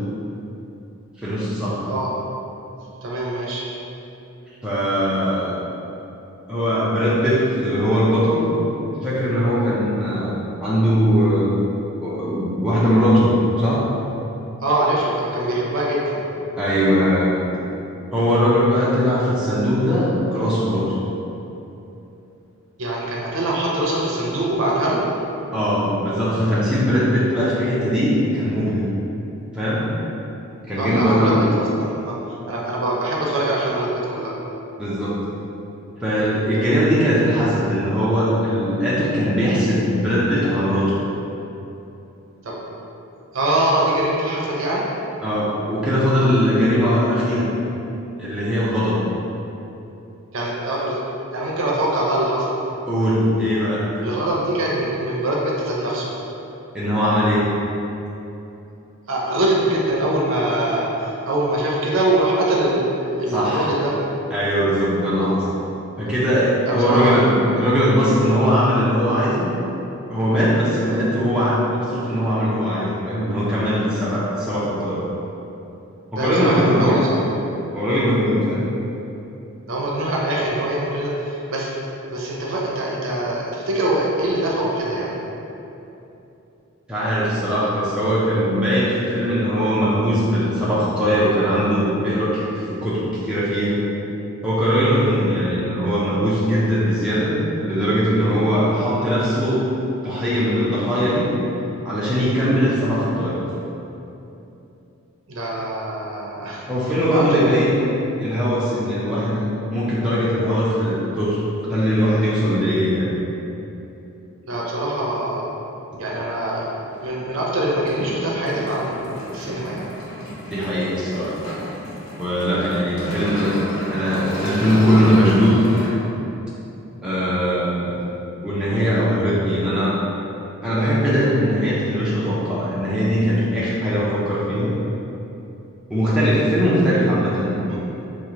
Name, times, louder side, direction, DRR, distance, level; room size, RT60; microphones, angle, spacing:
voice 1, 1.2-1.9 4.6-5.6 6.5-8.6 8.9-10.3 10.6-11.6 12.0-13.9 16.6-17.3 18.1-20.9 25.5-28.9 29.5-29.9 30.6-31.5 34.8-35.2 36.0-40.9 45.2-47.5 48.2-49.0 52.9-53.9 56.7-57.5 63.3-63.7 64.3-65.4 66.0-69.6 70.1-75.0 76.1-77.0 77.7-78.7 86.9-93.8 94.4-97.3 97.6-99.7 100.0-101.3 101.8-103.4 106.7-107.9 108.2-111.4 111.7-113.2 120.5-121.4 122.2-123.6 123.9-125.7 127.0-127.9 128.4-130.0 130.6-134.7 135.9-137.7, equal, 5° right, -10 dB, 0.4 m, -20 dB
voice 2, 3.0-3.6 14.6-16.2 22.8-25.0 30.8-32.2 32.5-34.4 42.4-42.6 43.3-44.9 50.3-51.0 51.3-52.6 54.0-56.1 59.1-63.9 66.7-67.3 76.1-77.0 79.7-81.7 82.1-85.2 105.3-106.7 107.1-107.7 114.5-115.4 116.0-116.7 117.0-119.9 137.7-137.8, right 1 dB, 65° right, -4 dB, 0.5 m, -23 dB
sound 1, 116.7-125.9, equal, 65° left, 0.8 m, -33 dB
2.9 x 2.0 x 3.7 m, 2.9 s
head